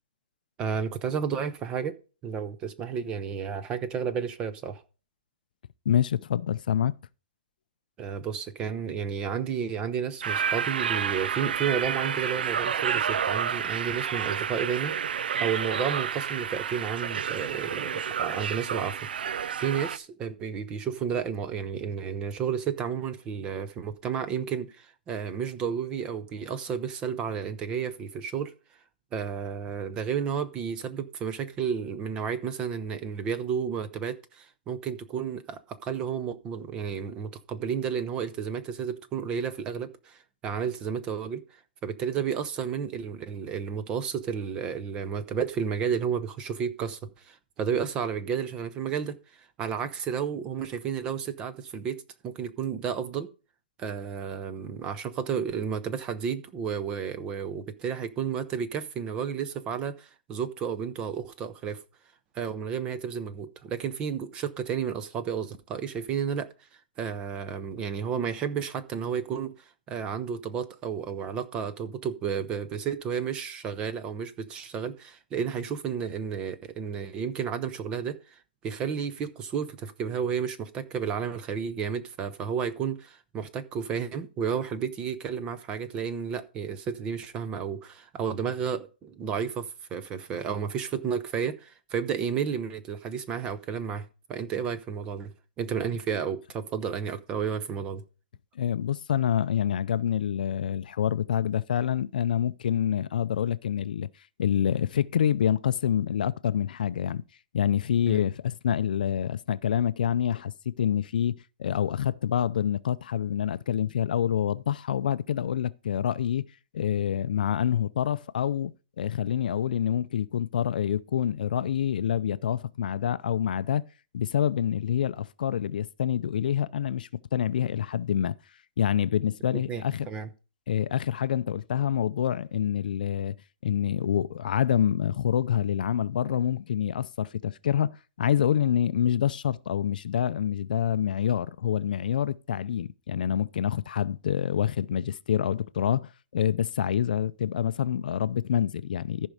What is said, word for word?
آه، أنا كنت عايز أخد رأيك في حاجة لو تسمح لي، يعني حاجة شاغلة بالي شوية بصراحة. ماشي، اتفضل سامعك. آه، بص، كان يعني عندي عندي ناس من صحابي بي في في موضوع معين كده اللي هو موضوع الشغل شيفت. عندي عندي ناس من أصدقائي دايما، أو الموضوع منقسم لفئتين عند آه، عند الناس اللي أعرفهم. في ناس آه، بي- بي- بيشوفوا إن لا المو... يعني إن إن شغل الست عموما في ال- في المجتمع يمكن آه، مش ضروري، أو بيأثر بالسلب على الإنتاجية في في الشغل. آه، ده غير ان هو بيسبب في مشاكل من نوعية، مثلا ان ان اللي بياخدوا مرتبات ممكن تكون اقل. هم م- م- يعني متقبلين ده لان هو التزامات اساسا بتكون قليلة في الاغلب عن التزامات الراجل. فبالتالي ده بيأثر من ال- ال- المتوسط ال- المرتبات في المجال اللي هم بيخشوا فيه بكثرة. فده بيأثر على الرجال اللي شغالين في المجال ده. على عكس لو هم شايفين ان لو الست قعدت في البيت ممكن يكون ده افضل. آم، عشان خاطر المرتبات هتزيد و... و... و... وبالتالي هيكون مرتب يكفي ان الراجل يصرف على زوجته او بنته او اخته او خلافه، آه، ومن غير ما هي تبذل مجهود. لكن في جو- شق تاني من اصحابي او اصدقائي شايفين ان لا، آم، يعني هو ما يحبش حتى ان هو يكون آه، عنده ارتباط او او علاقه تربطه ب... ب... بست وهي مش شغاله او مش بتشتغل. لان هيشوف ان ان ان يمكن عدم شغلها ده بيخلي في قصور في تفكيرها، وهي مش محتكه بالعالم الخارجي جامد. ف... فهو هيكون محتك وفاهم، ويروح البيت يجي يتكلم معاه في حاجة تلاقي ان لا، الست دي مش فاهمة، او او دماغها ضعيفة في, في, في او مفيش فطنة كفاية. فيبدأ يمل من الحديث معاها او الكلام معاها. فانت ايه رأيك في الموضوع ده؟ انت من انهي فئة، او بتفضل انهي اكتر، او ايه رأيك في الموضوع ده؟ آه، بص، انا يعني عجبني ال- الحوار بتاعك ده فعلا. انا ممكن اقدر اقول لك ان ال- الفكري بينقسم لاكتر من حاجه يعني. يعني في مم. في اثناء ال- اثناء كلامك يعني حسيت ان في او اخذت بعض النقاط حابب ان انا اتكلم فيها الاول واوضحها، وبعد كده اقول لك رايي آه، مع انه طرف، او آه، خليني اقول ان ممكن يكون طر... يكون رايي لا بيتوافق مع ده او مع ده، بسبب ان اللي هي الافكار اللي بيستندوا اليها انا مش مقتنع بيها الى حد ما. يعني بالنسبه لي الاثنين اخر تمام. آه، اخر حاجه انت قلتها، موضوع ان ال ان و- عدم خروجها للعمل بره ممكن ياثر في تفكيرها. عايز اقول ان مش ده الشرط، او مش ده مش ده معيار. هو المعيار التعليم. يعني انا ممكن اخد حد آه، واخد ماجستير او دكتوراه، آه، بس عايزها تبقى مثلا ربة منزل يعني.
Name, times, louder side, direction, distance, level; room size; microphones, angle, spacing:
voice 1, 0.6-2.0 2.2-4.8 8.0-15.0 15.4-19.0 19.6-28.5 29.1-41.4 41.8-49.1 49.6-53.3 53.8-61.8 62.3-66.5 67.0-69.5 69.9-78.3 78.6-98.0 108.1-108.2 129.5-130.3, right 7 dB, 15° right, 0.7 m, -32 dB
voice 2, 5.9-6.9 98.6-104.1 104.4-107.2 107.5-116.4 116.7-123.8 124.1-128.3 128.8-130.1 130.7-133.4 133.6-137.9 138.2-149.3, left 9 dB, 55° left, 0.5 m, -26 dB
sound 1, 10.2-20.0, right 7 dB, 70° right, 0.4 m, -30 dB
14.0 x 5.4 x 4.9 m
hypercardioid pair, 160°, 5 cm